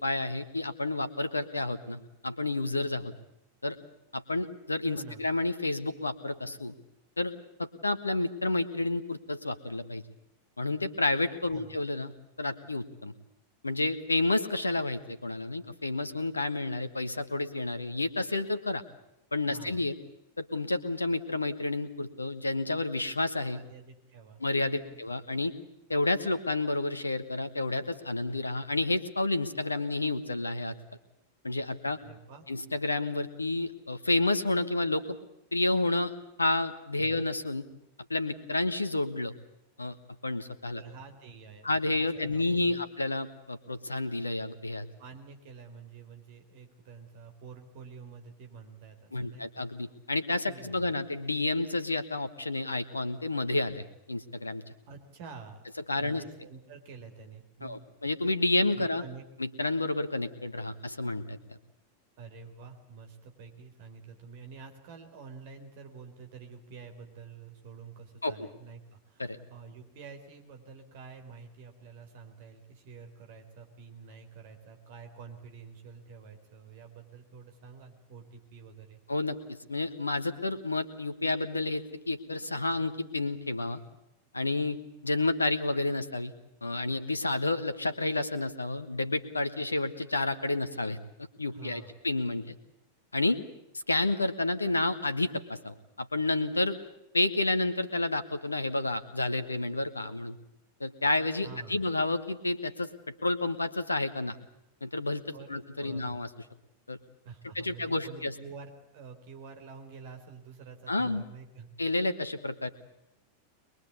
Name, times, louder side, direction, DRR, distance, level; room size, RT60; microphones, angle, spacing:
voice 1, 0.0-3.1 3.6-3.8 4.1-6.7 7.2-7.3 7.6-10.0 10.6-12.1 12.4-13.1 13.6-18.8 19.3-19.9 20.4-23.6 24.4-25.5 25.9-30.7 31.4-32.0 32.5-35.2 35.5-37.7 38.1-39.3 39.8-40.0 40.2-40.8 41.6-44.9 49.1-54.6 55.9-56.2 57.6-59.0 59.4-61.4 68.2-68.5 69.2-69.4 79.1-79.4 79.7-83.8 84.3-84.8 85.0-86.3 86.6-91.0 91.4-92.5 93.1-93.4 93.7-96.8 97.1-100.4 100.8-104.4 104.8-105.2 105.5-106.3 106.9-107.0 107.5-108.3 110.9-111.2 111.8-112.7, left 2 dB, 80° left, 11 dB, 1.2 m, -30 dB
voice 2, 19.5-19.9 23.5-24.4 24.8-25.0 31.9-32.4 37.0-37.3 40.7-42.8 45.0-49.6 50.4-50.9 54.9-55.7 55.9-58.0 58.7-59.2 62.2-79.0 91.5-92.0 100.1-100.2 101.4-101.9 105.3-106.2 107.2-111.7, right 5 dB, 50° right, 4 dB, 4.0 m, -48 dB
22.5 x 22.5 x 8.4 m, 0.83 s
figure-of-eight pair, 90°, 0 cm